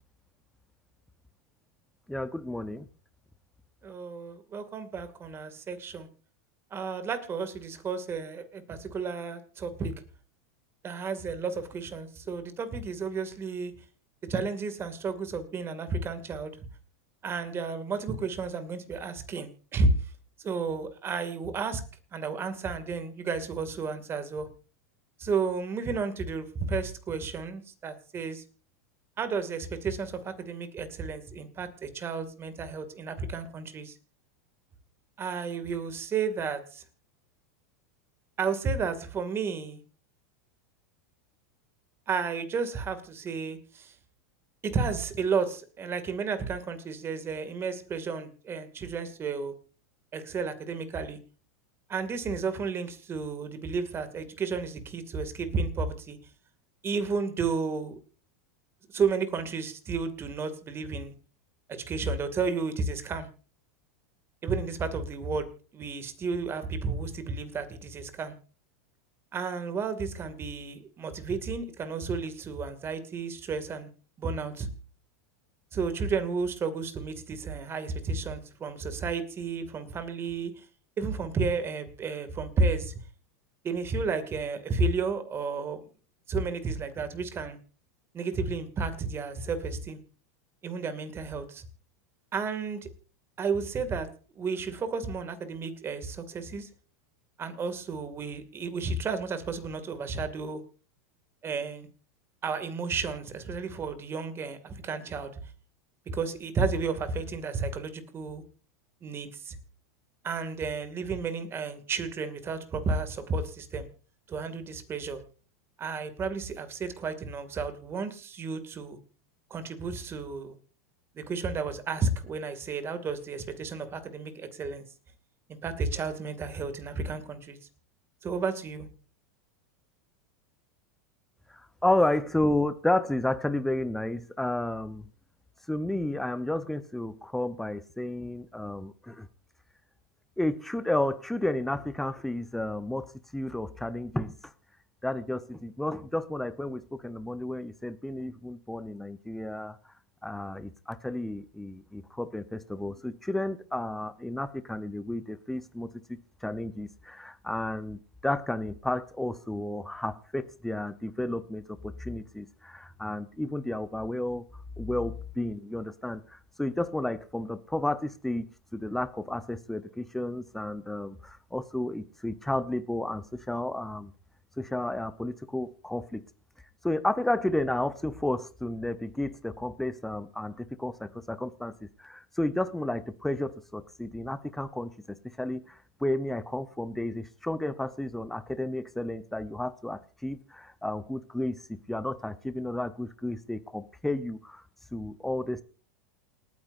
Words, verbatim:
Yeah, good morning. Uh, welcome back on our section. Uh, I'd like for us to discuss a, a particular topic that has a lot of questions. So the topic is obviously the challenges and struggles of being an African child, and there are multiple questions I'm going to be asking. So I will ask and I will answer, and then you guys will also answer as well. So moving on to the first questions that says, how does the expectations of academic excellence impact a child's mental health in African countries? I will say that I will say that for me, I just have to say it has a lot. And like in many African countries, there's a immense pressure on uh, children to excel academically, and this thing is often linked to the belief that education is the key to escaping poverty, even though so many countries still do not believe in education. They'll tell you it is a scam. Even in this part of the world, we still have people who still believe that it is a scam. And while this can be motivating, it can also lead to anxiety, stress, and burnout. So children who struggles to meet these uh, high expectations from society, from family, even from peer, uh, uh, from peers, they may feel like uh, a failure or so many things like that, which can negatively impact their self-esteem, even their mental health. And I would say that we should focus more on academic uh, successes, and also we we should try as much as possible not to overshadow uh, our emotions, especially for the young uh, African child, because it has a way of affecting their psychological needs and uh, leaving many uh, children without proper support system to handle this pressure. I probably say I've said quite enough, so I would want you to contribute to the question that was asked when I said, how does the expectation of academic excellence impact a child's mental health in African countries? So over to you. All right, so that is actually very nice. Um, to me, I am just going to come by saying um, a child, uh, children in Africa face a multitude of challenges. That is just it. It's not just more like when we spoke in the morning when you said being even born in Nigeria, uh, it's actually a, a problem first of all. So children uh, in Africa in a way they face multitude challenges, and that can impact also or affect their development opportunities and even their overall well-being. You understand? So it's just more like from the poverty stage to the lack of access to educations and um, also it, to a child labor and social um, social uh, political conflict. So in Africa, children are often forced to navigate the complex um, and difficult circumstances. So it's just more like the pressure to succeed in African countries, especially where me I come from. There is a strong emphasis on academic excellence that you have to achieve uh, good grades. If you are not achieving other good grades, they compare you to all this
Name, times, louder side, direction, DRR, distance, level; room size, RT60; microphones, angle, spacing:
voice 1, 2.1-2.9 131.5-135.1 135.7-139.3 140.4-144.5 145.0-149.8 150.2-164.5 164.8-168.5 168.7-174.1 174.6-176.2 176.8-194.6 194.9-195.6, left 1 dB, 5° left, 12 dB, 0.9 m, -32 dB
voice 2, 3.8-6.1 6.7-9.9 10.8-13.7 14.2-16.5 17.2-20.1 20.4-21.8 22.1-24.5 25.2-28.4 29.2-34.0 35.2-36.8 38.4-39.8 42.1-43.9 44.6-49.5 50.1-51.2 51.9-56.2 56.8-58.0 58.9-61.1 61.7-63.3 64.4-65.5 65.7-68.3 69.3-73.9 74.2-74.7 75.7-80.7 81.0-82.9 83.6-85.8 86.3-87.6 88.1-90.0 90.6-91.7 92.3-92.9 93.4-94.1 94.4-96.7 97.4-100.6 101.4-101.9 102.4-105.4 106.1-108.4 109.0-109.6 110.2-113.9 114.3-115.2 115.8-119.0 119.5-120.6 121.1-124.8 125.5-127.6 128.2-128.9, right 4 dB, 30° right, 9 dB, 2.5 m, -32 dB
28.5 x 9.5 x 2.7 m, 0.37 s
hypercardioid pair, 105°, 9 cm